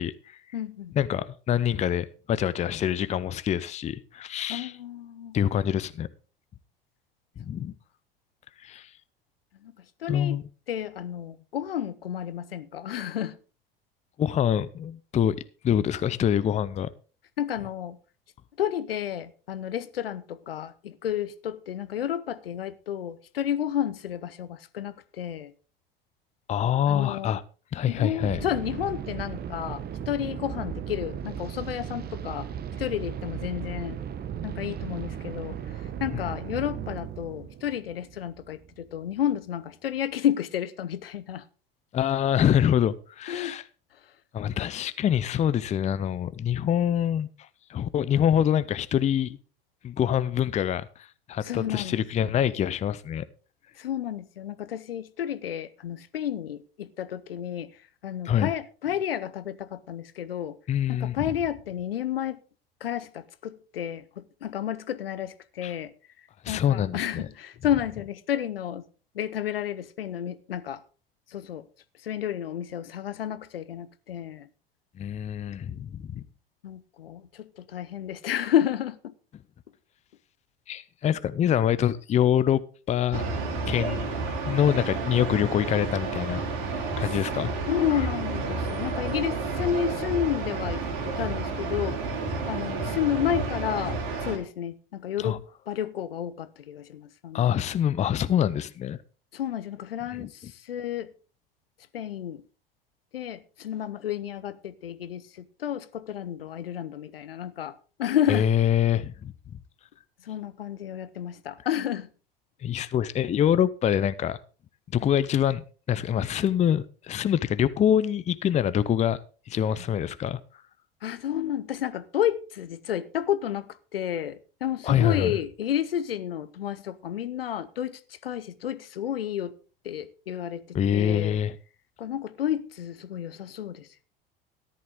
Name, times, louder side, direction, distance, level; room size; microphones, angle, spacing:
voice 1, 0.0-0.4 0.9-4.8 5.3-6.1 7.4-7.7 8.6-8.9 10.1-10.4 14.2-15.4 15.6-16.9 26.5-27.4 27.7-28.4 36.1-36.2 41.9-43.6 44.3-47.3 47.7-49.4 49.8-50.9 51.3-53.3 58.2-58.5 60.7-61.2 65.6-65.8 66.4-67.3 75.0-76.2 80.7-82.6 82.9-83.2 83.7-84.0 84.5-86.4 87.0-87.5 87.9-88.1 95.2-95.4 97.3-99.0 100.1-100.3 108.3-109.3 112.6-114.4 114.9-119.2 119.5-120.4 124.8-125.4 130.7-131.6, left 9 dB, 25° left, 0.6 m, -25 dB
voice 2, 0.5-0.9 4.5-5.3 9.6-9.7 10.0-10.4 10.7-13.4 17.4-18.0 18.6-25.5 26.9-27.3 27.9-32.5 32.8-34.0 34.4-35.6 36.0-41.4 43.3-43.6 51.4-52.3 53.8-57.7 58.0-60.6 60.9-62.4 62.8-65.9 66.5-68.8 69.1-70.8 71.3-71.6 72.0-74.5 76.6-79.0 87.1-87.2 87.7-92.0 92.5-95.4 95.7-97.5 99.3-101.1 101.9-102.4 103.1-108.5 110.3-112.1 121.0-129.5 129.8-131.4 132.0-133.9, left 10 dB, 70° left, 0.9 m, -31 dB
sound 1, 28.2-39.0, right 9 dB, 30° right, 1.2 m, -36 dB
sound 2, 83.1-94.4, right 4 dB, 55° right, 3.3 m, -31 dB
14.0 x 11.0 x 3.6 m
figure-of-eight pair, 70°, 30 cm